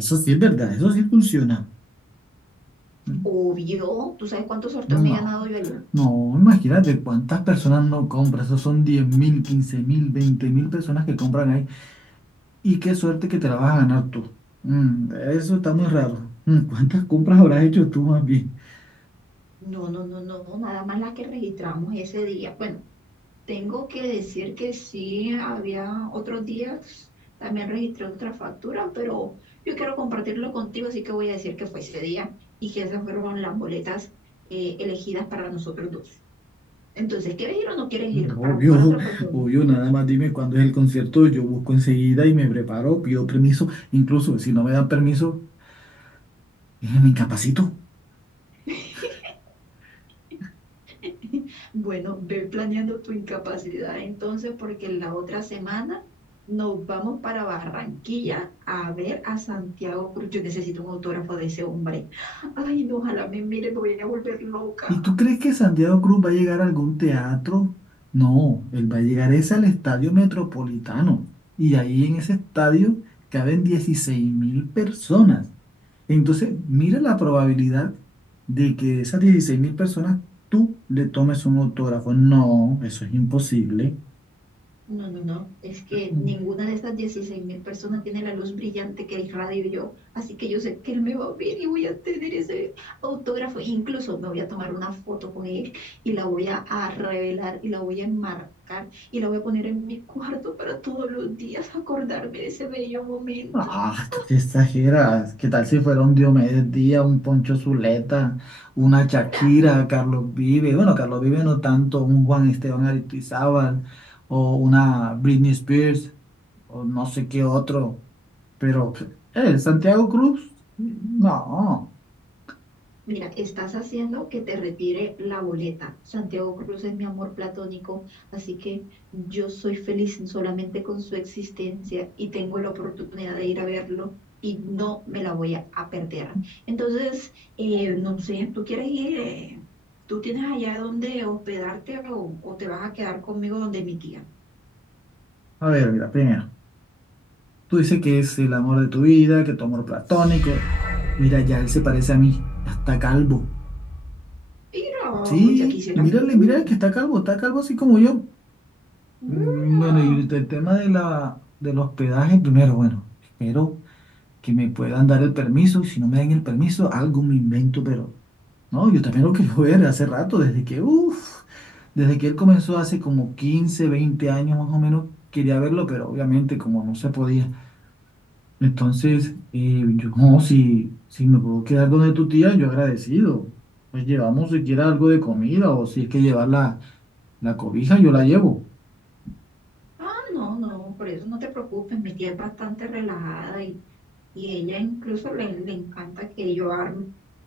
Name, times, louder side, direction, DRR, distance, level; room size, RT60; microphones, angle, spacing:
voice 1, 0.0-1.6 3.1-3.2 4.9-5.2 5.9-12.0 12.6-14.3 14.6-18.8 38.1-45.4 46.8-47.7 64.9-67.7 68.1-71.2 71.6-73.0 73.3-75.5 76.1-77.9 78.5-80.2 80.5-83.9 86.1-86.3 103.5-116.1 116.7-117.9 118.6-119.1 119.3-120.4 120.8-121.8 145.6-146.4 147.7-150.6 151.2-152.4 152.7-153.4 155.3-158.2 159.3-161.3 161.6-163.0 163.4-163.7 164.4-168.1 168.7-175.1 175.3-177.5 178.6-183.4 183.9-186.7 187.4-188.6, equal, 5° left, -1 dB, 0.4 m, -18 dB
voice 2, 3.2-5.8 19.6-22.8 23.5-27.0 27.4-29.3 29.6-32.3 32.6-34.1 34.5-36.1 37.0-39.5 48.7-49.3 50.9-51.0 51.3-56.0 56.5-64.9 84.9-89.9 90.1-103.8 104.1-104.2 109.3-109.5 123.1-128.8 129.1-134.1 134.4-135.6 135.9-139.6 140.1-144.2 154.7-156.7 159.2-160.3 190.0-193.8 194.3-197.0, equal, 35° right, -1 dB, 1.1 m, -28 dB
sound 1, 5.6-5.7 6.0-6.1 6.5-6.6 6.8-6.9 7.6-7.7 8.2-8.3 8.6-8.7 9.1-9.2 9.4-9.5 10.2-10.3 11.2-11.3, left 5 dB, 65° left, 0.4 m, -38 dB
sound 2, 150.1-154.5, left 1 dB, 40° left, 0.9 m, -25 dB
2.8 x 2.3 x 2.2 m, 0.28 s
head